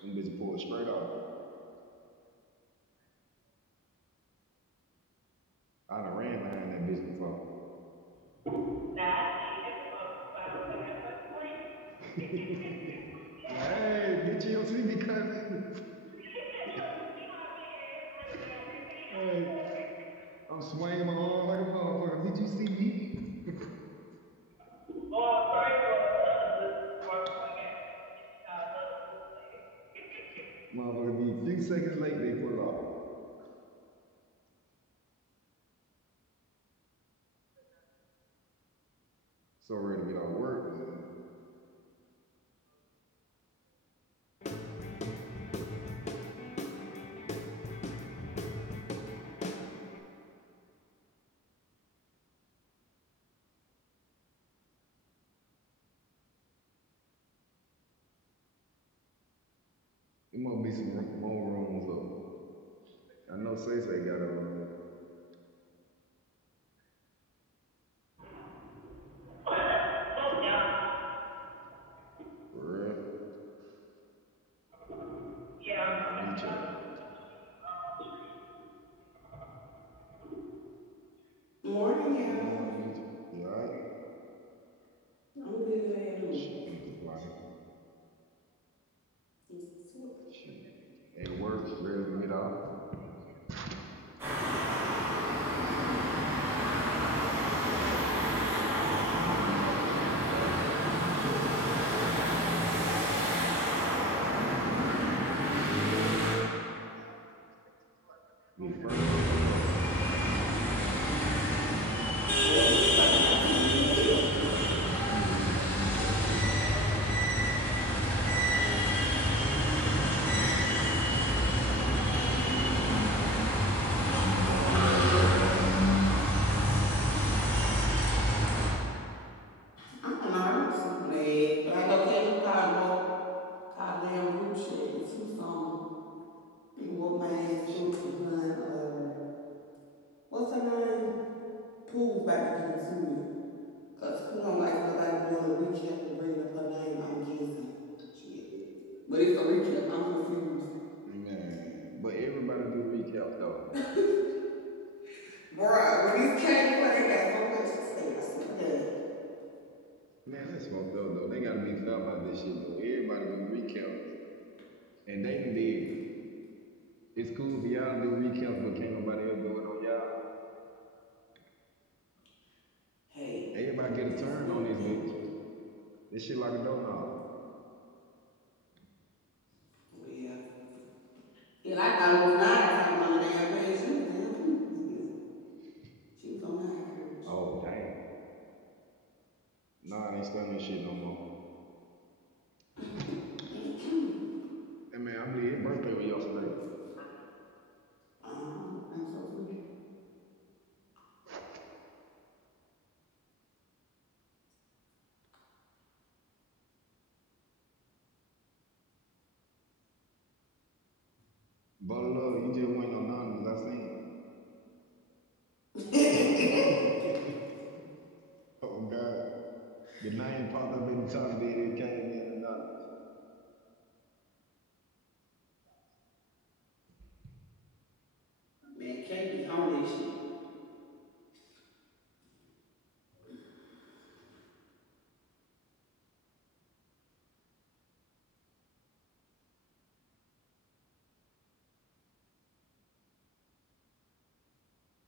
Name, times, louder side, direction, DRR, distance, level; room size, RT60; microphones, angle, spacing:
voice 1, 0.0-1.1 5.9-7.4 11.9-15.8 16.7-16.8 18.3-18.6 19.1-19.9 20.5-23.1 23.5-23.7 27.0-27.1 30.7-32.8 39.7-41.0 60.3-62.1 63.3-64.7 72.5-73.0 75.9-76.6 82.3-83.0 83.3-83.7 86.3-87.3 90.3-90.7 91.1-93.9 99.2-100.6 101.8-102.3 105.6-105.7 106.8-107.2 108.1-108.2 108.6-109.7 113.9-116.4 124.4-125.6 137.7-137.9 148.5-148.8 150.7-153.6 160.3-163.9 165.1-165.9 167.2-170.1 173.5-175.0 176.1-177.1 187.2-188.0 189.8-191.2 192.8-193.1 194.9-196.5 201.3-201.6 211.8-213.9 216.2-216.5 217.0-217.4 218.6-219.2 220.0-222.7, right 2 dB, 60° right, 3 dB, 0.8 m, -35 dB
voice 2, 8.4-11.6 12.4-13.0 13.4-13.8 16.1-19.8 24.9-26.7 27.0-28.1 28.4-29.6 29.9-30.4 68.2-71.0 72.1-72.3 74.7-75.3 75.6-77.2 77.6-78.3 79.2-79.4 80.2-80.4, right 1 dB, 30° right, -3 dB, 1.3 m, -35 dB
Guitar / Drum, 44.4-50.0, left 1 dB, 30° left, 0.5 m, -40 dB
voice 3, 81.6-82.6 85.3-86.4 89.5-89.6 89.9-90.1 95.7-96.2 105.4-105.9 112.4-114.2 120.9-121.1 129.8-132.9 133.8-135.7 136.8-139.2 140.3-141.2 141.9-143.2 144.0-147.7 148.2-148.4 149.1-150.6 153.7-154.1 155.0-158.9 173.1-173.5 174.2-175.0 179.9-180.4 181.6-185.1 186.2-187.1 192.8-192.9 193.5-194.1 198.2-199.5 215.7-216.7 219.9-220.1 228.8-230.1 233.3-233.4, left 1 dB, 70° left, -6 dB, 2.2 m, -30 dB
City Milano traffic whistle moto, 94.2-106.4, equal, 10° right, 1.7 m, -30 dB
sound 1, 108.9-128.7, equal, 10° left, 1.3 m, -28 dB
9.4 x 7.1 x 3.9 m, 2.7 s
head